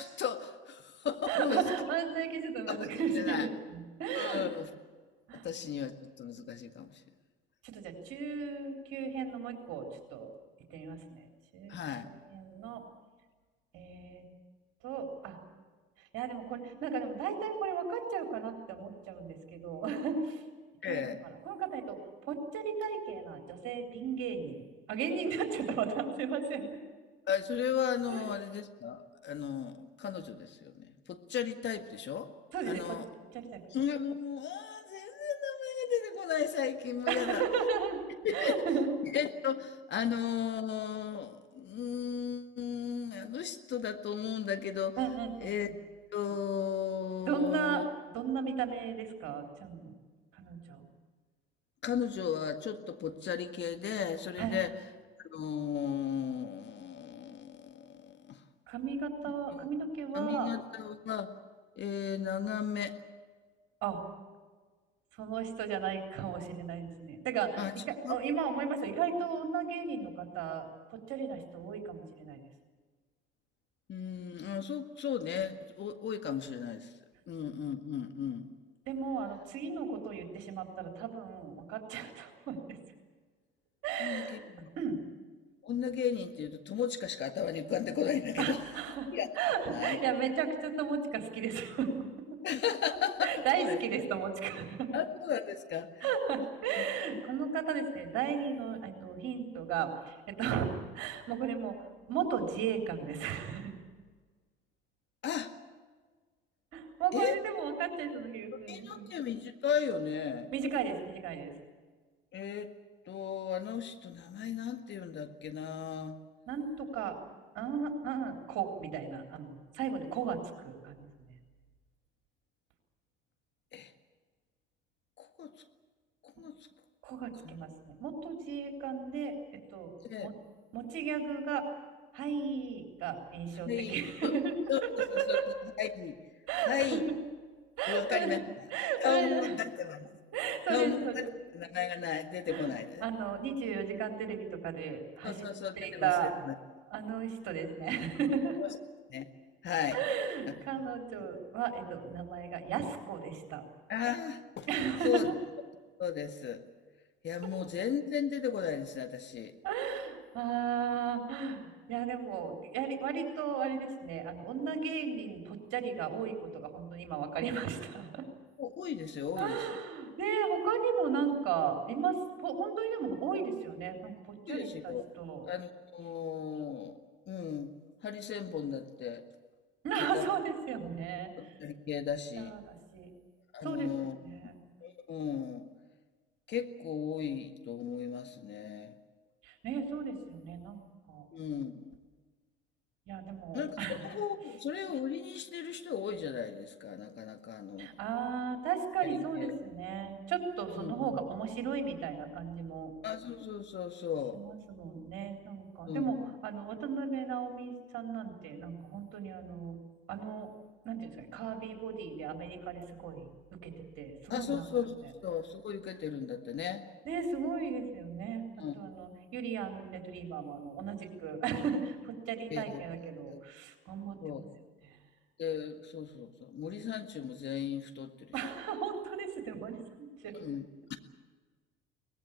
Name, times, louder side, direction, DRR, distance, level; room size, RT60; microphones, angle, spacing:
voice 1, 0.0-1.6 2.7-3.5 4.2-4.7 5.4-7.0 11.7-12.1 20.8-21.2 27.3-32.3 32.6-33.1 33.7-37.4 38.2-38.6 39.0-45.0 45.4-45.7 46.1-47.9 51.8-54.7 55.3-58.4 59.6-59.7 60.1-61.3 61.8-62.9 67.6-67.7 68.0-68.2 73.9-76.9 77.3-78.5 84.0-84.7 85.6-88.6 89.1-89.3 89.7-90.0 92.4-93.8 94.9-96.1 105.2-105.5 107.1-107.3 108.7-110.5 112.3-112.7 113.1-116.2 123.7-123.9 125.2-125.5 126.2-126.5 127.4-127.6 130.0-130.3 133.7-134.3 134.7-134.8 135.1-135.2 135.8-136.2 136.7-137.0 137.9-138.4 139.0-140.1 140.7-141.3 141.5-143.0 145.2-146.5 149.1-149.3 149.6-150.0 150.8-150.9 151.2-151.3 153.9-154.7 155.0-155.3 156.0-156.6 157.2-159.5 168.6-169.6 174.5-175.0 175.5-177.0 177.3-177.7 178.0-179.2 180.1-180.3 181.4-182.5 183.5-184.2 184.4-184.5 184.8-185.7 186.5-188.9 191.3-191.9 193.5-197.9 199.0-199.5 200.8-201.2 203.0-204.4 205.9-206.3 214.3-214.9 215.2-216.9 218.6-218.7 222.5-222.8 224.2-224.5 225.4-228.3 230.4-231.0, left 8 dB, 40° left, 8 dB, 1.8 m, -35 dB
voice 2, 1.3-4.5 5.3-5.5 7.6-10.3 10.7-11.3 11.5-12.8 13.7-14.2 14.8-15.4 16.1-20.4 20.9-21.1 21.5-24.6 24.9-26.7 28.1-28.2 32.5-33.0 33.3-33.6 37.1-38.0 38.3-38.9 45.0-45.5 47.3-47.8 48.1-49.9 50.3-50.9 54.4-54.6 58.7-60.5 63.8-64.0 65.2-72.4 78.9-82.8 83.8-84.4 84.8-85.0 88.4-89.1 89.4-92.4 93.2-95.0 96.0-100.7 100.9-101.8 102.1-103.7 106.7-109.1 110.5-111.5 116.5-117.2 117.6-121.1 127.0-129.4 129.7-129.9 130.2-130.3 130.7-131.7 132.1-135.5 136.5-137.2 137.8-138.3 138.7-139.5 140.3-141.4 142.5-142.7 143.0-145.5 145.8-146.3 146.9-148.6 149.9-153.6 154.7-155.4 157.4-157.5 159.6-168.2 169.4-175.5 179.8-181.3 182.4-183.1 183.6-184.6 189.4-190.8 191.1-191.3 193.1-194.0 197.8-202.9 204.3-206.2 206.4-209.8 210.1-210.5 210.8-213.3 213.6-213.7 214.0-214.7 217.0-218.4 218.7-224.4 224.8-225.0 228.3-230.4, right 7 dB, 50° right, 4 dB, 3.6 m, -35 dB
23.5 x 19.5 x 8.7 m, 1.4 s
figure-of-eight pair, 60°, 29 cm